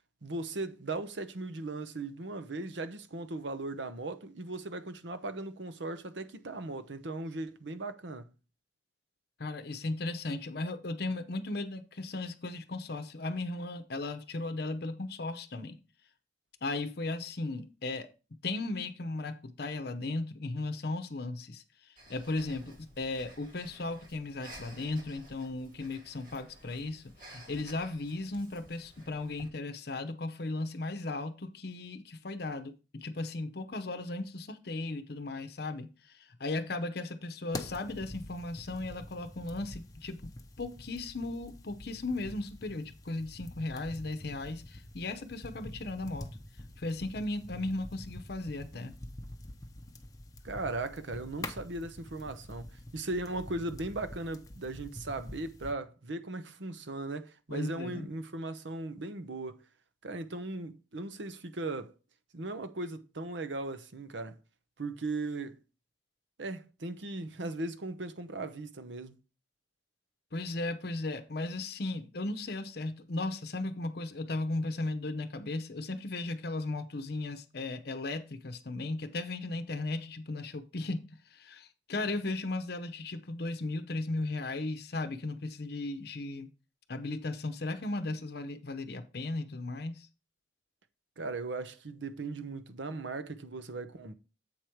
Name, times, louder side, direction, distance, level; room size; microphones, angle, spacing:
voice 1, 0.2-8.3 50.4-59.6 60.0-61.9 62.3-64.3 64.8-65.6 66.4-69.1 91.2-94.1, right 2 dB, 75° right, 0.9 m, -38 dB
voice 2, 9.4-15.8 16.6-18.1 18.4-27.0 27.3-40.3 40.6-46.3 46.8-48.9 57.5-58.1 70.3-86.5 86.9-90.1, left 2 dB, 55° left, 0.7 m, -36 dB
Breathing, 22.0-29.5, right 1 dB, 50° right, 1.8 m, -53 dB
sound 1, 37.5-55.7, left 1 dB, 20° left, 0.7 m, -46 dB
7.8 x 5.0 x 4.5 m
head